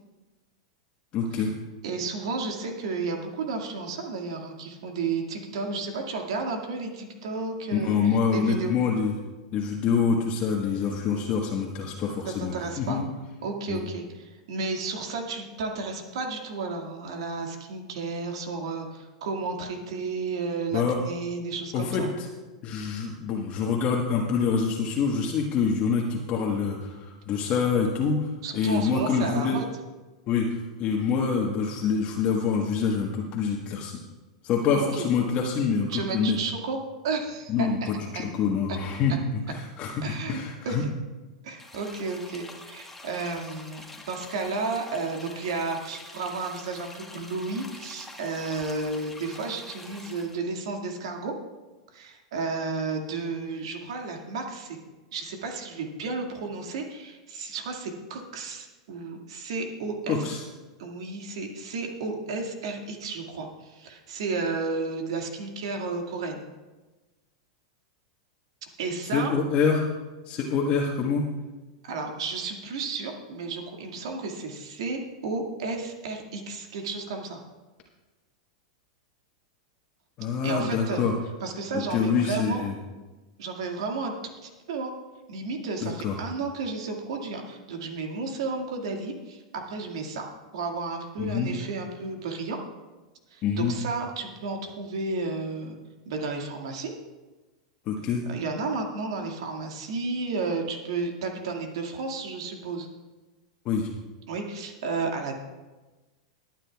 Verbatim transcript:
Ok. Et souvent, je sais qu'il y a beaucoup d'influenceurs d'ailleurs hein, qui font des TikTok. Je sais pas, tu regardes un peu les TikTok, euh, Non, moi, les vidéos? honnêtement, les, les vidéos, tout ça, les influenceurs, ça m'intéresse pas Ça forcément. t'intéresse pas? Ok, ok. Non. Mais sur ça, tu t'intéresses pas du tout alors, hein, à la skincare, sur euh, comment traiter euh, Bah, l'acné, des choses en comme ça. fait, je, bon, je regarde un peu les réseaux sociaux. Je sais qu'il y en a qui parlent de ça et tout. Surtout Et en ce moi, moment, comme c'est je à la voulais, mode. oui, et moi, bah, je voulais, je voulais avoir un visage un peu plus éclairci. Enfin, pas Ok. forcément éclairci, mais un Tu peu veux plus mettre du net. choco? Non, pas du choco, non, non. Ok, ok. Euh, dans ce cas-là, euh, donc il y a, pour avoir un visage un peu glowy, euh, des fois j'utilise de l'essence d'escargot. Euh, de, je crois la marque c'est, je sais pas si je vais bien le prononcer, si, je crois que c'est Cox ou C O S. Cox. Oui, c'est C O S R X, je crois. C'est euh, de la skincare euh, coréenne. Et ça, C O R, C O R, comment? alors je suis plus sûre, mais je, il me semble que c'est C O S R X, quelque chose comme ça. Et en Ah, fait, euh, parce que d'accord. ça, Ok, j'en ai oui, vraiment, c'est... j'en ai vraiment un tout petit peu, hein. Limite, ça fait D'accord. un an que j'ai ce produit, hein. Donc, je mets mon sérum Caudalie. Après, je mets ça pour avoir un peu un effet un Mhm. peu brillant. Donc, ça, Mhm. tu peux en trouver euh, bah, dans les pharmacies. Ok. Euh, Il y en a maintenant dans les pharmacies. Euh, tu peux, t'habites en Île-de-France, je suppose. Oui. Oui. Euh, à la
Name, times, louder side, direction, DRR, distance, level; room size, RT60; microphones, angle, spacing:
voice 1, 1.1-1.5 7.7-9.2 9.5-13.1 13.7-13.8 20.7-21.0 21.7-22.3 22.6-28.3 28.5-29.6 30.3-34.0 34.4-36.4 37.5-40.8 60.1-60.4 69.1-69.8 70.3-71.2 80.2-81.1 81.9-82.7 85.8-86.2 91.2-91.5 93.4-93.7 97.9-98.2 103.6-103.9, left 5 dB, 40° left, -1 dB, 1.4 m, -26 dB
voice 2, 1.8-8.7 12.4-13.0 13.4-22.1 28.4-29.7 34.7-35.1 35.9-38.2 38.7-38.8 40.0-40.9 41.4-51.4 51.9-54.8 55.1-60.4 60.8-66.4 68.8-69.3 71.8-77.4 80.4-81.0 81.4-82.6 83.4-84.9 85.3-90.3 90.5-92.6 93.3-95.8 96.1-96.9 98.3-102.9 104.3-105.3, right 3 dB, 70° right, 2 dB, 2.0 m, -32 dB
sound 1, 41.6-50.4, left 2 dB, 5° left, 1.4 m, -46 dB
22.5 x 9.1 x 2.4 m, 1.2 s
hypercardioid pair, 105°, 3 cm